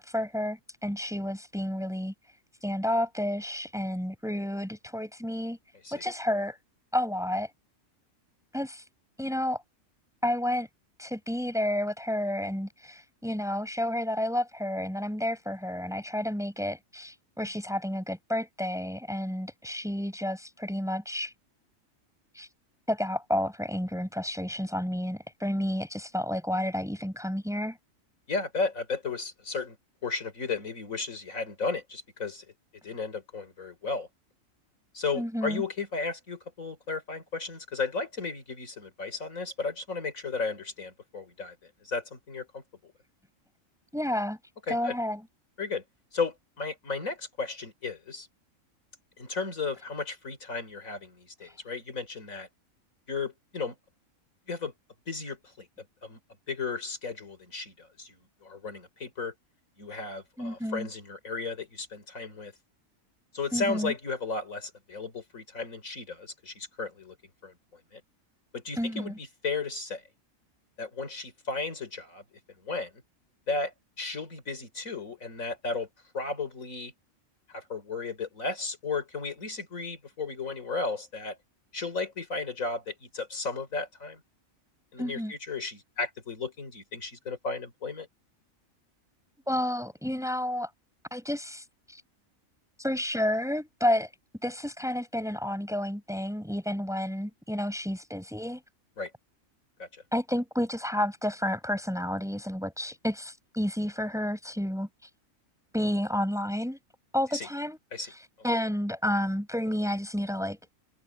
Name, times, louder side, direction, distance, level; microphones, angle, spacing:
voice 1, 0.0-2.1 2.6-5.6 5.9-6.6 6.9-7.5 8.5-8.8 9.2-9.6 10.2-10.7 11.0-21.3 22.3-22.5 22.9-27.8 35.1-35.6 43.9-44.4 44.7-45.2 60.4-60.9 63.5-63.9 68.8-69.2 85.0-85.3 89.5-90.7 91.1-92.0 92.8-94.1 94.4-98.6 100.1-105.1 105.7-106.8 107.1-107.8 108.4-110.6, left 1 dB, ahead, 5.0 m, -30 dB
voice 2, 28.3-29.8 30.0-32.5 32.8-34.1 34.9-42.9 44.7-45.0 45.6-45.8 46.1-48.3 49.2-52.5 53.1-53.8 54.5-54.7 55.1-55.7 56.0-56.2 56.5-59.3 59.8-62.5 63.3-67.2 67.4-67.5 67.9-68.0 68.5-70.0 70.8-72.2 72.6-72.9 73.5-75.9 76.1-76.9 77.5-81.4 81.7-84.2 84.9-88.1 99.0-99.1 99.8-100.0 107.3-107.5 107.9-108.1, left 4 dB, 80° left, 4.2 m, -34 dB
omnidirectional pair, 1.4 m